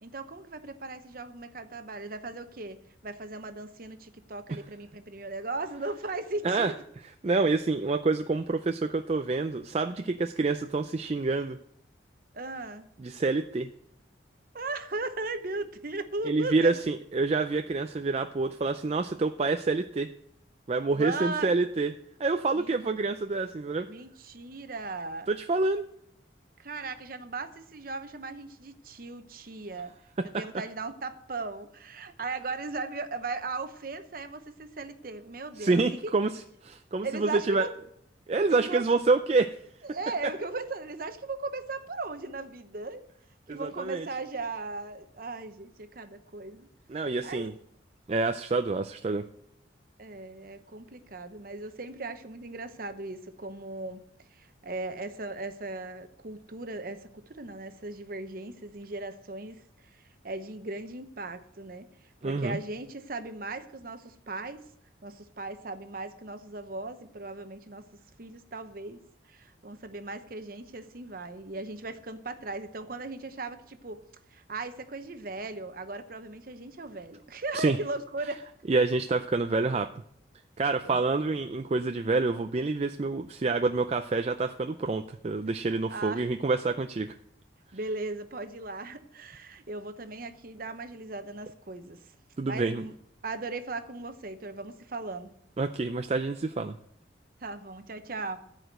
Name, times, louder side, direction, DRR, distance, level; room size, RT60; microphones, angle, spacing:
voice 1, 0.0-2.8 3.0-6.7 12.3-12.9 14.5-16.8 20.9-21.5 22.5-22.7 23.9-25.3 26.6-29.9 30.4-36.1 37.0-37.7 38.5-38.8 39.8-43.0 43.5-46.7 47.2-47.5 50.0-54.0 54.3-59.6 60.2-61.9 62.2-64.6 65.0-67.9 68.2-69.0 69.3-74.0 74.3-78.5 80.8-81.5 85.7-86.2 87.7-92.0 92.4-92.9 93.2-95.3 97.4-98.4, right 3 dB, 50° right, 10 dB, 0.8 m, -37 dB
voice 2, 7.2-11.6 13.0-13.7 16.2-20.1 20.7-21.9 22.2-23.9 25.3-25.9 30.2-30.3 35.6-37.7 38.3-39.6 43.5-44.1 46.9-47.5 48.1-49.2 62.2-62.6 77.5-77.8 78.7-79.9 80.6-87.1 92.4-92.8 95.6-96.8, right 3 dB, 35° right, 8 dB, 0.4 m, -27 dB
14.0 x 5.0 x 7.8 m, 0.74 s
head